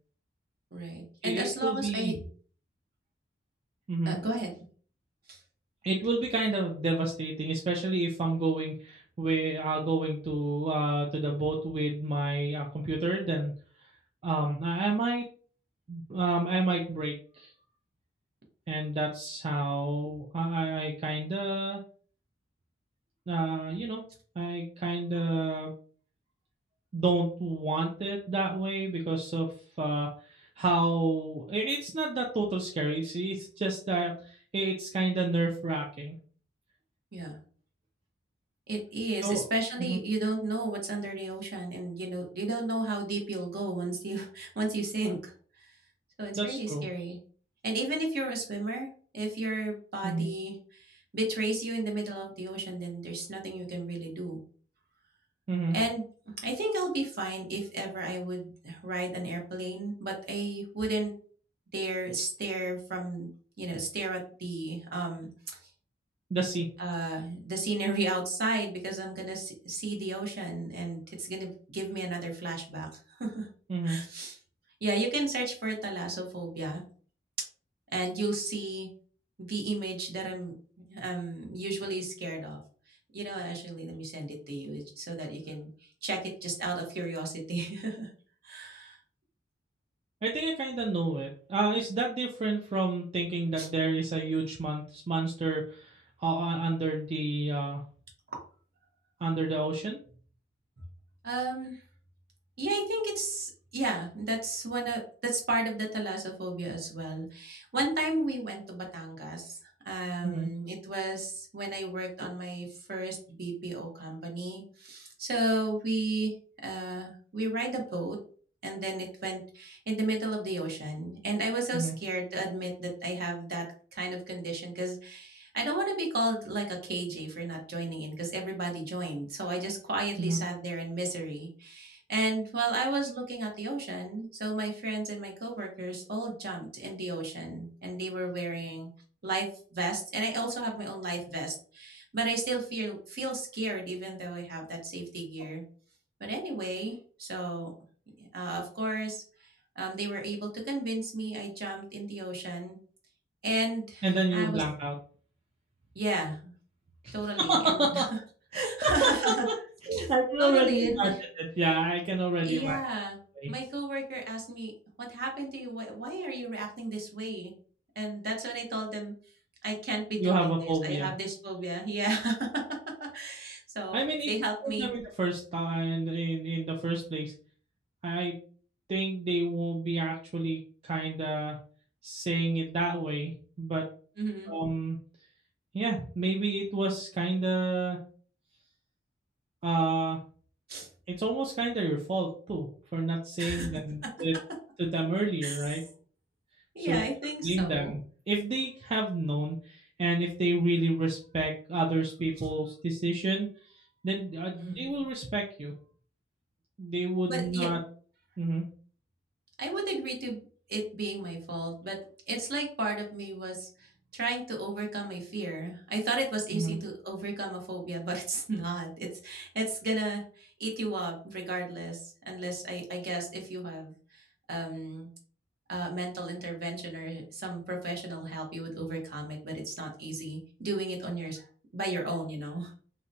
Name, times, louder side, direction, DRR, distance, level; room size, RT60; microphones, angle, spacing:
voice 1, 0.7-2.1 4.1-4.5 5.3-5.4 37.1-37.4 38.7-45.7 46.2-47.2 47.6-48.9 49.1-54.4 55.7-56.0 56.4-61.1 61.7-63.3 63.6-65.3 66.8-73.5 73.8-74.4 74.8-76.8 77.9-78.9 79.4-80.5 80.9-82.6 83.1-85.7 86.0-88.1 88.4-89.0 93.6-93.7 98.3-98.4 101.2-101.8 102.6-109.6 109.8-116.3 116.6-118.2 118.6-123.6 123.9-138.9 139.2-145.6 146.2-147.7 148.2-149.2 149.8-152.8 153.4-154.1 154.3-154.6 155.9-156.5 157.1-158.0 158.5-159.4 159.9-160.1 160.4-161.1 162.4-163.2 163.5-164.7 165.0-167.5 168.0-169.1 169.6-172.6 173.0-174.0 174.3-174.9 184.2-184.5 190.7-190.9 193.4-193.7 195.4-195.6 196.7-197.9 204.6-204.9 207.3-207.7 209.6-210.4 210.7-212.0 212.3-225.1 225.7-231.5 231.7-232.7, right 2 dB, 55° right, 1 dB, 0.8 m, -34 dB
voice 2, 1.2-2.2 3.9-4.2 5.8-13.5 14.2-15.2 15.9-17.5 18.7-21.8 23.3-24.0 24.4-25.7 26.9-29.5 29.8-36.2 39.2-39.4 39.8-40.0 46.4-46.9 50.0-50.3 55.5-55.8 66.3-66.7 73.7-74.0 90.2-97.8 99.2-100.0 110.2-110.5 121.7-121.9 130.2-130.4 154.0-154.9 157.0-158.1 158.5-159.5 159.9-162.8 163.4-163.5 170.2-171.1 173.9-174.3 174.6-177.3 178.0-178.4 178.9-181.6 182.0-183.8 184.5-185.0 185.7-188.0 189.6-190.2 191.1-194.3 194.8-195.8 196.8-197.0 197.4-198.0 198.3-203.5 204.0-205.7 206.8-207.8 208.4-208.6 216.5-216.8, right 2 dB, 35° right, 0 dB, 0.3 m, -30 dB
2.7 x 2.1 x 2.6 m, 0.43 s
head